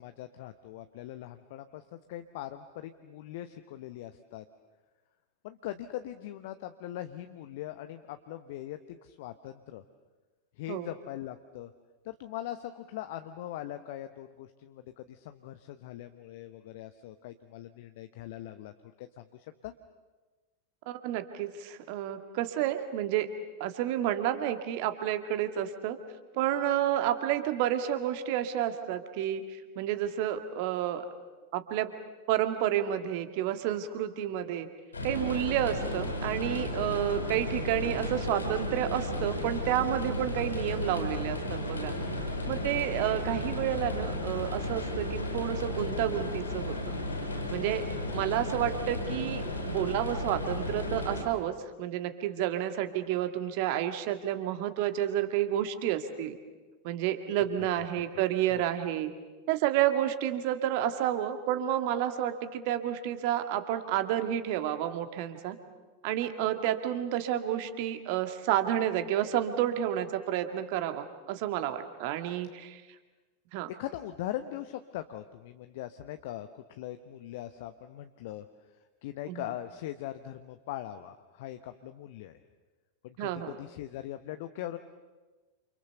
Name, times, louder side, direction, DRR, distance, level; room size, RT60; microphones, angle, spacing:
voice 1, 0.0-4.4 5.4-9.8 10.6-11.7 12.0-18.7 19.0-19.7 48.1-48.2 57.6-57.7 58.5-58.6 73.7-78.5 79.0-82.4 83.0-84.8, left 13 dB, 50° left, 9 dB, 1.0 m, -41 dB
voice 2, 20.9-23.3 23.6-26.0 26.3-31.0 31.5-31.9 32.3-34.7 35.0-41.9 42.5-46.8 47.5-47.8 48.1-56.4 56.8-59.1 59.5-65.6 66.0-72.8 73.5-73.7 79.3-79.4 83.2-83.5, right 11 dB, 45° right, 9 dB, 2.1 m, -30 dB
sound 1, 34.9-51.2, left 1 dB, 75° left, 6.0 m, -34 dB
29.0 x 28.5 x 6.8 m, 1.3 s
figure-of-eight pair, 90°, 0 cm